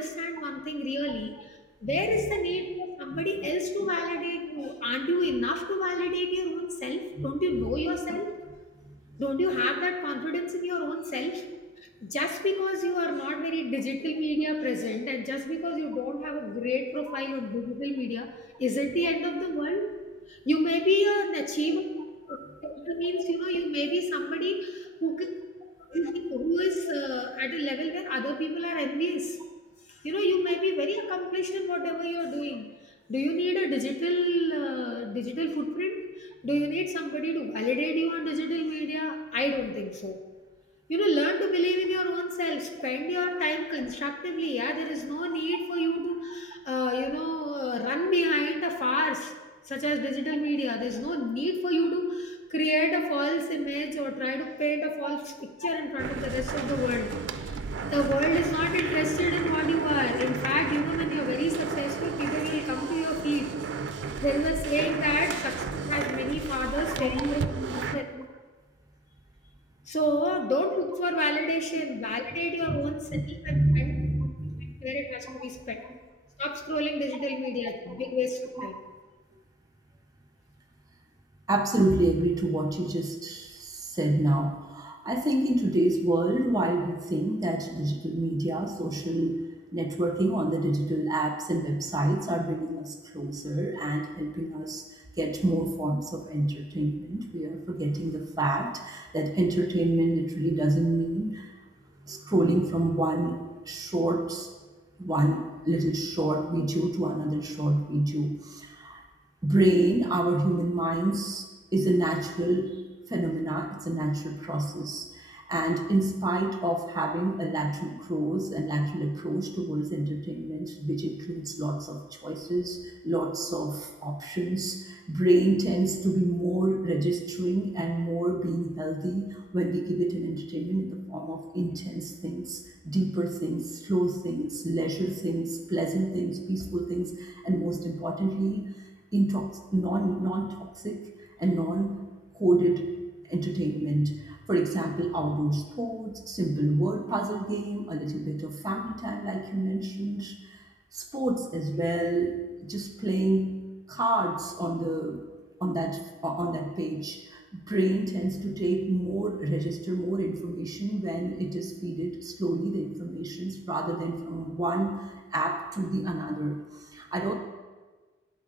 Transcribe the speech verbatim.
understand one thing really. Where is the need for somebody else to validate you? Aren't you enough to validate your own self? Don't you know yourself? Don't you have that confidence in your own self? Just because you are not very digital media present and just because you don't have a great profile on digital media, is it the end of the world? You may be an achiever. It means you know you may be somebody who can, who is uh, at a level where other people are envious. You know you may be very accomplished in whatever you are doing. Do you need a digital uh, digital footprint? Do you need somebody to validate you on digital media? I don't think so. You know learn to believe in your own self, spend your time constructively. Yeah, there is no need for you to uh, you know uh, run behind a farce such as digital media. There's no need for you to create a false image or try to paint a false picture in front of the rest of the world. The world is not interested in what you are. In fact, you know when you're very successful, people will come to your feet. There is a saying that success has many fathers, failure. So don't look for validation. Validate your own self and find where it has to be spent. Stop scrolling digital media. It's a big waste of time. Absolutely agree to what you just said now. I think in today's world, while we think that digital media, social networking on the digital apps and websites are bringing us closer and helping us get more forms of entertainment, we are forgetting the fact that entertainment literally doesn't mean scrolling from one short, one little short video to another short video. Brain, our human minds, is a natural phenomena, it's a natural process. And in spite of having a lateral growth and lateral approach towards entertainment, which includes lots of choices, lots of options, brain tends to be more registering and more being healthy when we give it an entertainment in the form of intense things, deeper things, slow things, leisure things, pleasant things, peaceful things, and most importantly, intox- non, non-toxic and non-coded entertainment. For example, outdoor sports, simple word puzzle game, a little bit of family time like you mentioned, sports as well, just playing cards on the on that on that page. Brain tends to take more, register more information when it is feeded slowly the informations rather than from one app to the another. I don't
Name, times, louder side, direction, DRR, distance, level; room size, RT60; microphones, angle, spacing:
voice 1, 0.0-1.3 1.8-8.3 9.2-11.4 12.0-18.3 18.6-19.8 20.3-21.8 22.3-22.4 22.6-25.3 25.9-29.4 30.0-32.7 33.1-40.2 40.9-49.3 49.7-57.1 57.4-57.6 57.9-63.5 64.2-67.4 67.7-68.1 69.9-73.9 74.8-75.8 76.4-78.8, equal, 40° left, 4 dB, 0.6 m, -29 dB
sound 1, 56.0-68.0, right 5 dB, 75° right, 0.3 m, -33 dB
voice 2, 73.5-74.7 78.6-78.7 81.5-89.4 89.7-94.8 95.2-101.5 102.1-103.4 103.7-104.5 105.0-109.0 109.4-111.4 111.7-112.8 113.1-122.8 123.0-138.6 139.1-140.5 140.8-141.0 141.4-142.0 142.3-142.9 143.3-150.6 150.9-153.6 153.9-155.2 155.6-164.9 165.3-166.6 166.9-167.3, right 1 dB, 20° right, 3 dB, 0.6 m, -28 dB
11.0 x 4.0 x 3.7 m, 1.3 s
head